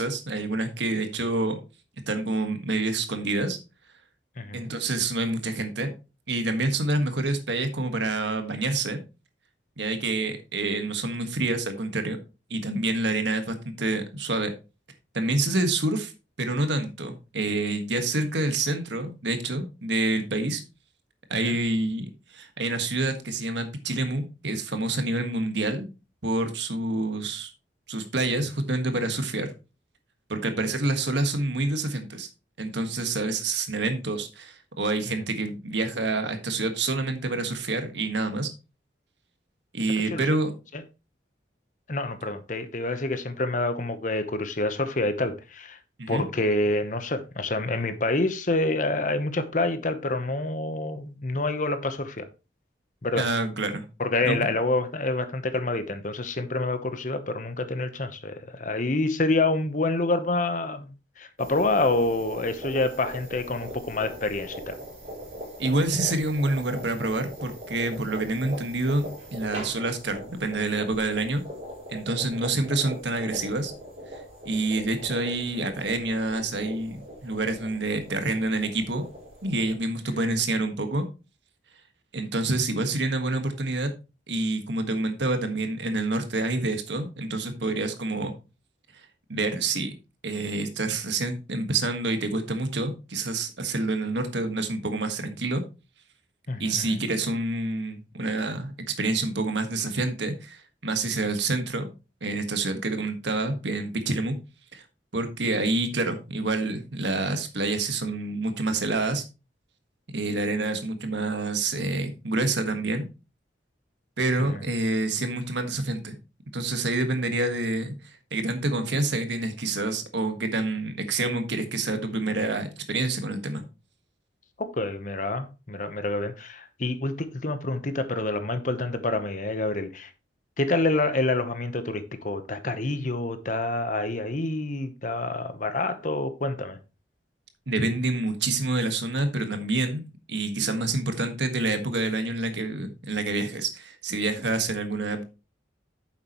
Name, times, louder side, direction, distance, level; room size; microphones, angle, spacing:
voice 1, 0.0-1.6 2.1-3.6 4.5-5.9 6.3-9.0 9.8-12.2 12.5-14.5 15.1-16.1 16.4-20.6 21.3-25.9 26.2-27.5 27.9-29.5 30.3-32.3 32.6-38.5 39.7-40.5 46.0-46.2 53.1-53.8 54.3-54.5 65.6-71.4 71.9-73.7 74.4-79.0 79.4-81.0 82.1-83.9 84.3-88.3 89.3-89.9 90.2-95.6 96.6-101.9 102.2-104.4 104.7-104.8 105.1-109.2 110.1-113.0 114.2-116.2 116.5-118.0 118.3-123.6 137.7-145.2, right 2 dB, 75° right, 1.5 m, -27 dB
voice 2, 4.4-4.7 21.3-21.6 40.1-40.2 40.7-40.8 41.9-45.8 46.1-52.3 53.0-53.3 54.0-60.9 61.2-64.8 96.5-97.0 114.4-114.5 124.6-130.1 130.6-136.8, left 2 dB, 45° left, 0.9 m, -27 dB
sound 1, 61.4-79.8, equal, 40° right, 5.2 m, -40 dB
9.6 x 7.3 x 3.0 m
head